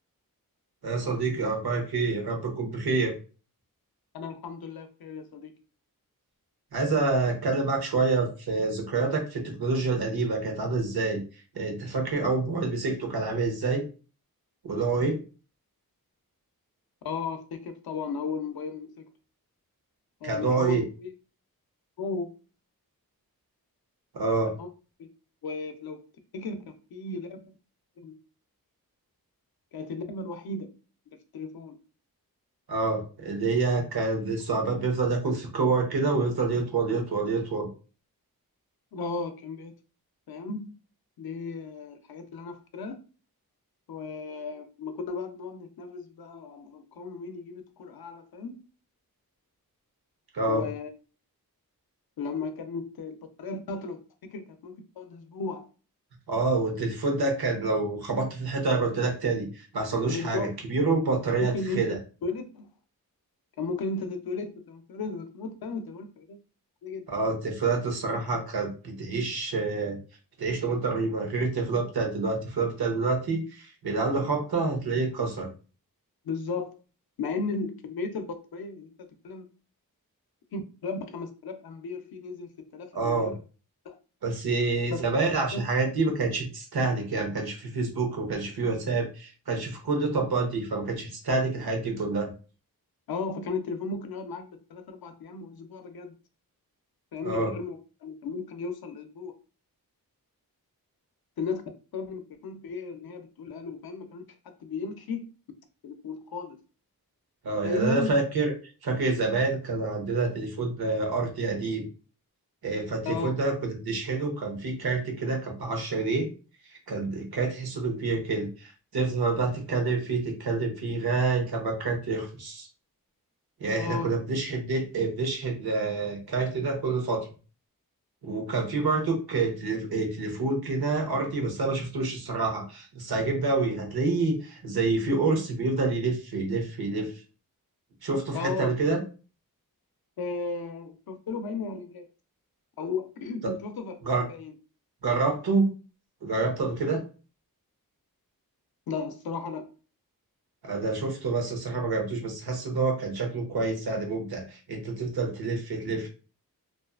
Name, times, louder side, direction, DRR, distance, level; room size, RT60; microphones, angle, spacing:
voice 1, 0.8-3.1 6.7-11.2 11.5-13.8 14.6-15.2 20.2-20.8 24.1-24.5 32.7-37.7 50.3-50.6 56.3-62.0 67.1-70.0 70.4-75.5 82.9-83.3 84.2-92.3 97.2-97.5 107.4-108.5 108.8-111.9 112.6-116.3 116.7-122.7 123.6-127.3 128.2-137.1 138.0-139.0 143.4-143.5 144.0-144.3 145.0-145.7 146.2-147.0 150.6-156.1, right 3 dB, 80° right, 3 dB, 0.8 m, -27 dB
voice 2, 4.1-5.6 17.0-19.1 20.2-21.1 22.0-22.3 24.6-24.7 25.0-25.1 25.4-26.0 26.3-27.5 28.0-28.2 29.7-30.7 31.3-31.8 38.9-39.8 40.3-40.7 41.2-42.9 43.9-48.6 50.5-50.9 52.2-54.0 54.3-55.6 60.1-60.5 61.4-61.8 62.2-62.7 63.6-66.4 66.8-67.1 76.2-76.8 77.2-79.5 80.5-83.4 83.9-84.0 84.9-85.0 85.5-85.6 93.1-96.1 97.1-99.3 101.4-101.6 101.9-104.2 104.6-105.3 105.8-106.6 107.6-108.2 113.0-113.3 123.8-124.1 138.3-138.7 140.2-142.1 142.8-144.5 148.9-149.7, left 4 dB, 80° left, 7 dB, 0.5 m, -35 dB
2.5 x 2.3 x 2.3 m, 0.35 s
wide cardioid pair, 120°, 37 cm